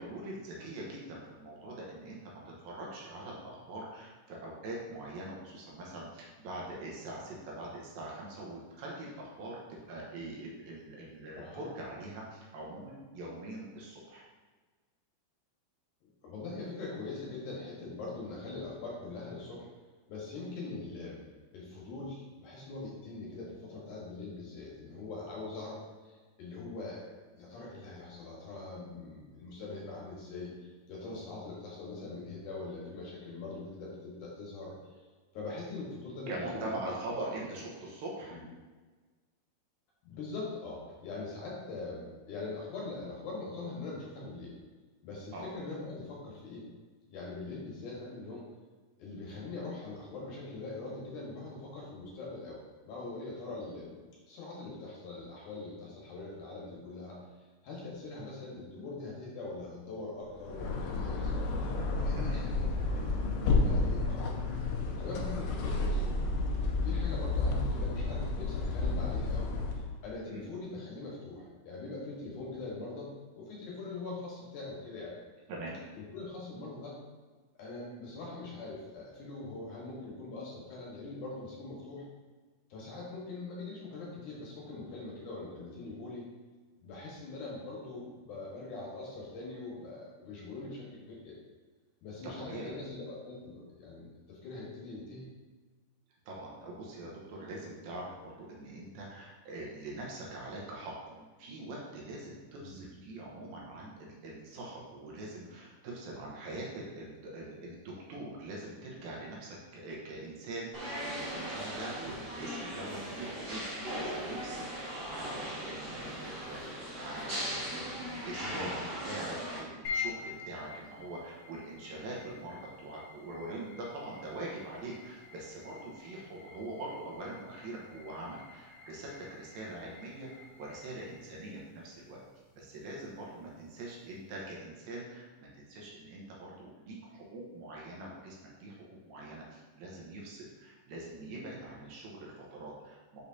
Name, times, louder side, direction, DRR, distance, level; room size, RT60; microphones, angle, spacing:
voice 1, 0.0-14.3 36.3-38.4 45.3-45.5 53.5-53.6 62.2-62.4 70.3-70.5 75.5-75.8 92.2-92.8 96.3-132.2 132.5-143.2, right 2 dB, 80° right, -3 dB, 2.9 m, -43 dB
voice 2, 16.0-19.7 20.1-21.2 21.5-27.1 27.3-34.9 35.3-36.8 38.3-38.4 40.0-44.5 45.0-46.7 47.1-48.5 49.0-52.6 52.8-53.9 54.3-57.2 57.6-63.0 63.5-64.2 64.9-66.2 66.8-75.1 76.0-77.0 77.6-82.0 82.7-86.2 86.8-91.4 92.0-95.3 102.6-102.8 118.4-118.8, left 3 dB, 65° left, -5 dB, 2.6 m, -42 dB
sound 1, 60.4-69.9, left 3 dB, 80° left, 2.1 m, -31 dB
sound 2, 110.7-119.6, equal, 45° right, 0.8 m, -39 dB
sound 3, 119.8-134.3, left 5 dB, 40° left, 2.0 m, -47 dB
6.9 x 5.0 x 2.7 m, 1.4 s
omnidirectional pair, 4.2 m